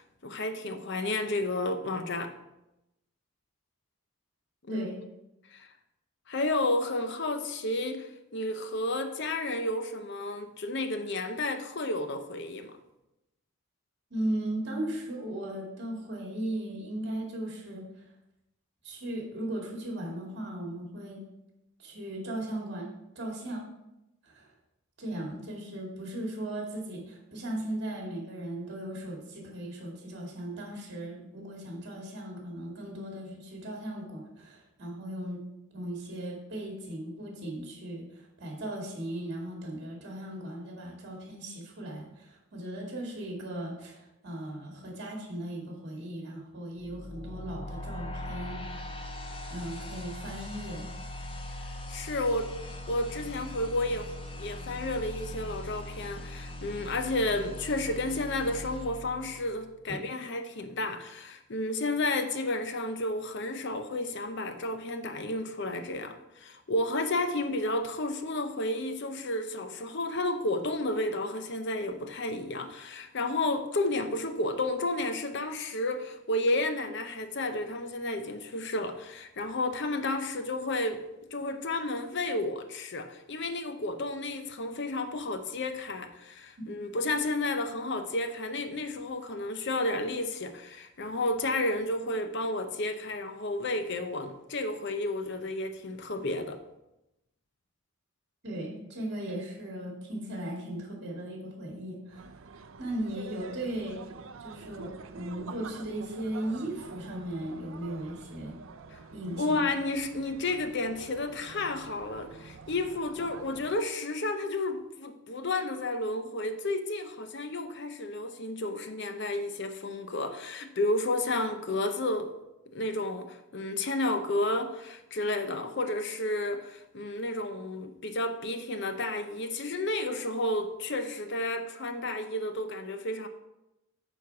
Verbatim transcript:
就还挺怀念这个网站。嗯，对。还有很好奇，你和家人有什么就那个年代特有的回忆吗？嗯，当时我的回忆应该就是去，如果出去玩的话，我们会去照相馆照相。这样就是不是说自己不像现在每个人都有手机可以手机照相，当时如果想照相，可能更多的是去照相馆，然后用用一些背景布景去摆造型，然后等着照相馆再把照片洗出来。我觉得这是一个呃和家庭的一个回忆，然后也有很多老的照片，嗯，可以翻阅。是我，我之前回国也也翻阅了一些老照片，嗯，而且确实跟现在的生活方式改变还挺大，嗯，现在基本上就很少会想把照片打印出来这样。我和家庭比较特殊的回忆就是小时候它的果冻的味道和现在也不太一样，然后重点不是果冻，重点是当时我爷爷奶奶还在，对，他们现在已经去世了。然后他们当时就会就会专门喂我吃，因为那个果冻那一层非常不好揭开，嗯，不像现在的很好揭开，那那时候可能需要点力气，然后家人就会帮我揭开，然后喂给我，这个回忆我觉得也挺特别的。对，这个也是听起来挺特别的一个回忆。那你有对就是我们过去的一些衣服上面有没有一些印象？哇，你是你这个点提的太好了，衣服就是我觉得时尚它就是不不断的在轮回，最近好像又开始流行九十年代一些风格，比如说像格子那种，嗯，千鸟格之类的，或者是嗯那种比较笔挺的大衣，其实那个时候确实大家穿大衣的都感觉非常。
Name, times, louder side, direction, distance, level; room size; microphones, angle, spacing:
voice 1, 0.0-2.3 4.7-4.9 5.5-5.7 6.3-12.8 51.9-52.5 52.9-54.1 54.3-81.0 81.3-96.6 108.9-109.0 109.4-122.3 122.7-133.3, left 2 dB, 50° left, 0.7 m, -31 dB
voice 2, 14.1-17.8 18.8-21.2 21.8-23.6 24.2-24.5 25.0-35.4 35.7-48.8 49.5-50.9 98.4-102.3 102.8-104.0 104.4-108.6 109.1-109.7, right 1 dB, 50° right, 2.3 m, -37 dB
sound 1, 46.8-59.9, left 1 dB, 25° left, 0.8 m, -40 dB
sound 2, 102.1-113.9, right 5 dB, 65° right, 0.5 m, -47 dB
9.3 x 4.5 x 5.8 m
head